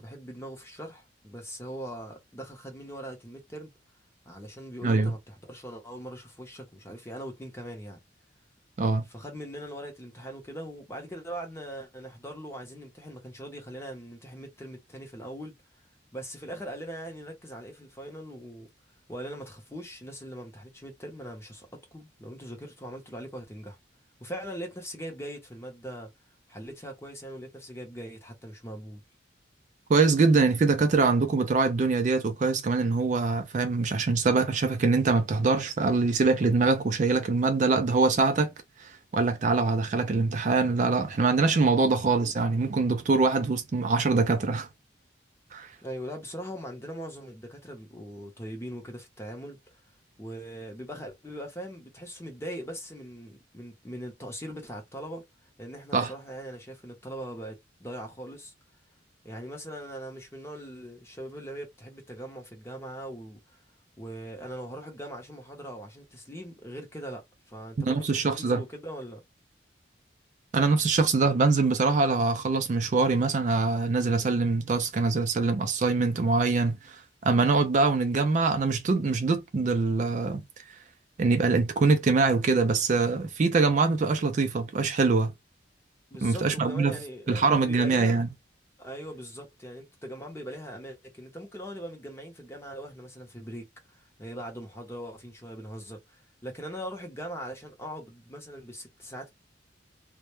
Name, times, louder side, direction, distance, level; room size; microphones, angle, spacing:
voice 1, 0.0-3.7 4.3-8.0 9.1-15.5 16.1-18.7 19.1-23.8 24.2-26.1 26.5-29.0 45.8-49.8 50.2-55.3 55.6-58.5 59.2-63.6 64.0-69.2 86.1-88.2 88.8-99.3, equal, 15° left, 0.6 m, -41 dB
voice 2, 29.9-38.5 38.8-44.7 45.5-45.8 55.9-56.1 67.8-68.6 70.5-80.6 81.2-85.3 86.2-87.0 87.3-88.3, right 4 dB, 40° right, 0.3 m, -24 dB
2.1 x 2.1 x 2.9 m
head